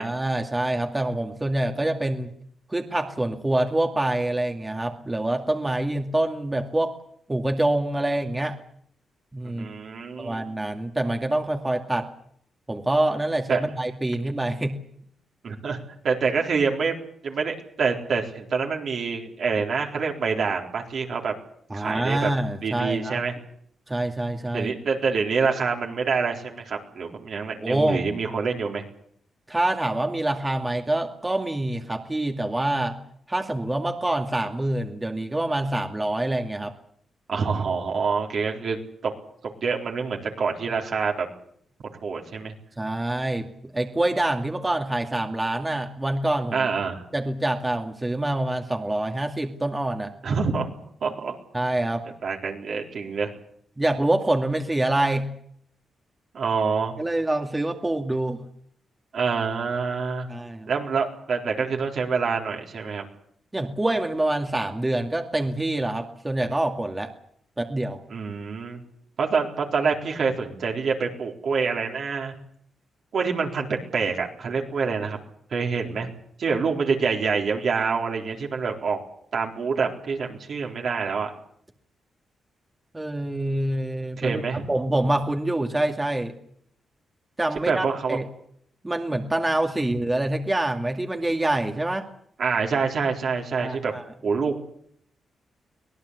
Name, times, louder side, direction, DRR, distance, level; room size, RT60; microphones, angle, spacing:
voice 1, 0.0-2.3 2.7-6.9 7.3-8.6 9.3-9.7 10.2-12.1 12.7-14.8 21.7-23.2 23.9-24.7 27.6-28.1 29.5-33.0 33.3-36.7 42.8-46.7 47.1-50.1 51.5-52.0 53.8-55.3 57.0-58.4 60.3-60.7 63.5-67.1 67.6-68.0 82.9-86.3 87.4-88.3 88.8-92.1 93.6-94.0, right 1 dB, 20° right, 4 dB, 2.3 m, -26 dB
voice 2, 9.4-10.4 13.5-13.7 15.4-15.8 16.0-17.0 17.2-21.3 21.7-22.3 22.6-23.3 24.5-28.8 37.3-39.1 39.6-41.3 42.0-42.5 46.5-47.0 50.2-51.4 52.2-53.3 56.3-56.9 59.1-60.3 60.7-63.0 68.1-68.8 69.2-72.3 73.1-75.2 75.5-76.1 76.4-79.0 79.3-81.3 84.2-84.6 87.7-88.2 89.8-89.9 92.4-93.9 94.2-94.6, right 5 dB, 65° right, 1 dB, 4.0 m, -26 dB
24.0 x 17.5 x 8.3 m, 0.68 s
cardioid pair, 60°, 0 cm